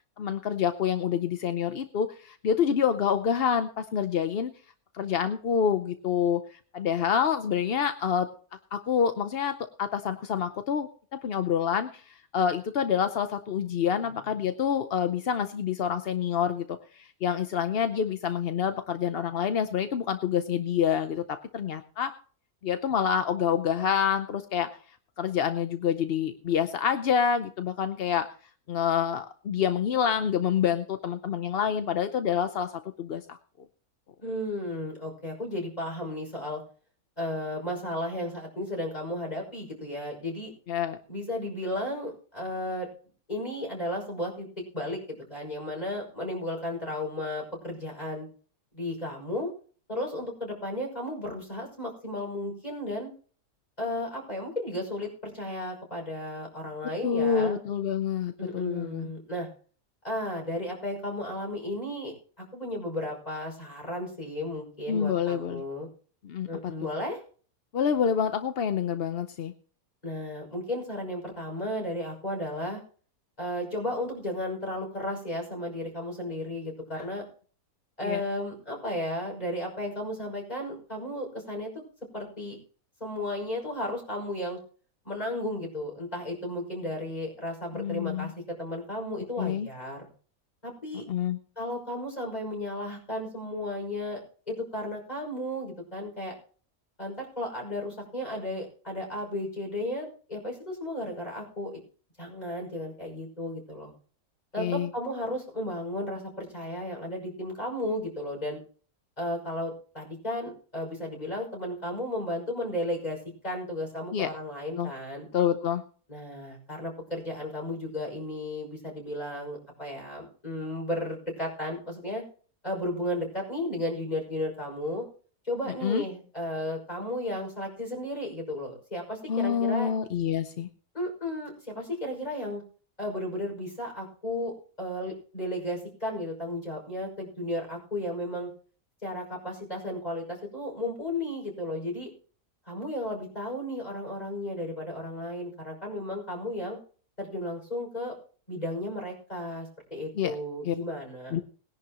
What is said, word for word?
Teman kerjaku yang udah jadi senior itu, dia tuh jadi ogah-ogahan pas ngerjain pekerjaanku gitu. Padahal sebenarnya, eee, ak aku maksudnya tu atasanku sama aku tuh kita punya obrolan, eee, itu tuh adalah salah satu ujian apakah dia tuh, eee, bisa nggak sih jadi seorang senior gitu, yang istilahnya dia bisa meng-handle pekerjaan orang lain yang sebenarnya itu bukan tugasnya dia gitu. Tapi ternyata dia tuh malah ogah-ogahan, terus kayak pekerjaannya juga jadi biasa aja gitu, bahkan kayak nge dia menghilang, nggak membantu teman-teman yang lain, padahal itu adalah salah satu tugas aku, gitu. Mmm, oke, aku jadi paham nih soal, eee, masalah yang saat ini sedang kamu hadapi gitu ya. Jadi Ya, bisa dibilang, eee, ini adalah sebuah titik balik gitu kan, yang mana menimbulkan trauma pekerjaan di kamu, terus untuk ke depannya kamu berusaha semaksimal mungkin dan, eee, apa ya, mungkin juga sulit percaya kepada orang lain ya. betul betul banget betul banget. Mhm. Nah, ah, dari apa yang kamu alami ini, aku punya beberapa saran sih mungkin Mmm, buat boleh boleh. kamu. Mhm, apa Mhm, tuh? boleh? Boleh boleh banget, aku pengen denger banget sih. Nah, mungkin saran yang pertama dari aku adalah, eee, coba untuk jangan terlalu keras ya sama diri kamu sendiri gitu, karena, Iya. mmm, apa ya, dari apa yang kamu sampaikan, kamu kesannya tuh seperti semuanya tuh harus kamu yang menanggung gitu. Entah itu mungkin dari rasa berterima Mmm, kasih ke teman kamu, itu oke. wajar. Tapi, Heeh. kalau kamu sampai menyalahkan semuanya itu karena kamu gitu kan, kayak, entar kalau ada rusaknya ada ada A, B, C, D-nya, ya pasti itu semua gara-gara aku, ih jangan jangan kayak gitu, gitu loh. Tetap Oke. kamu harus membangun rasa percaya yang ada di tim kamu gitu loh dan, eee, kalau tadi kan, eee, bisa dibilang teman kamu membantu mendelegasikan tugas kamu ke Iya, orang lain betul kan. betul betul. Nah, karena pekerjaan kamu juga ini bisa dibilang, apa ya, mmm, berdekatan, maksudnya, eee, berhubungan dekat nih dengan junior-junior kamu, coba Mhm. nih, eee, kamu yang seleksi sendiri gitu loh. Siapa sih kira-kira Oh, iya sih. mhm, siapa sih kira-kira yang, eee, bener-bener bisa aku, eee, delegasikan gitu tanggung jawabnya ke junior aku yang memang secara kapasitas dan kualitas itu mumpuni gitu loh. Jadi, kamu yang lebih tahu nih orang-orangnya daripada orang lain, karena kan memang kamu yang terjun langsung ke bidangnya mereka, seperti Iya itu. iya. Gimana?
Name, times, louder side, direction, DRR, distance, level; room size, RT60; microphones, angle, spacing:
voice 1, 0.2-4.5 4.9-8.3 8.7-22.2 22.6-24.8 25.2-28.3 28.7-32.7 33.0-33.4 40.7-41.0 57.0-59.1 64.9-65.6 66.2-66.5 67.7-69.5 76.9-77.0 78.0-78.2 87.7-88.3 89.4-89.7 91.1-91.4 104.6-104.9 114.1-114.3 114.8-114.9 115.3-115.8 125.8-126.0 129.3-130.7 150.2-150.4 150.6-150.7 151.3-151.4, left 8 dB, 55° left, 9 dB, 0.8 m, -27 dB
voice 2, 34.2-36.6 37.2-40.5 41.1-42.9 43.3-44.5 44.7-48.3 48.7-49.5 49.9-53.1 53.8-57.6 58.4-59.5 60.0-62.1 62.5-65.9 66.5-67.2 70.0-72.8 73.4-77.2 78.0-81.8 82.1-82.6 83.0-84.6 85.0-88.3 88.6-90.1 90.6-91.1 91.6-94.2 94.5-96.3 97.0-101.8 102.2-103.9 104.5-108.6 109.2-113.2 113.4-115.3 116.1-122.2 122.6-125.0 125.4-129.9 130.9-132.6 133.0-138.5 139.0-142.1 142.7-146.8 147.2-148.1 148.5-151.4, left 1 dB, 25° left, 0 dB, 6.0 m, -34 dB
20.0 x 11.0 x 3.0 m, 0.42 s
omnidirectional pair, 1.5 m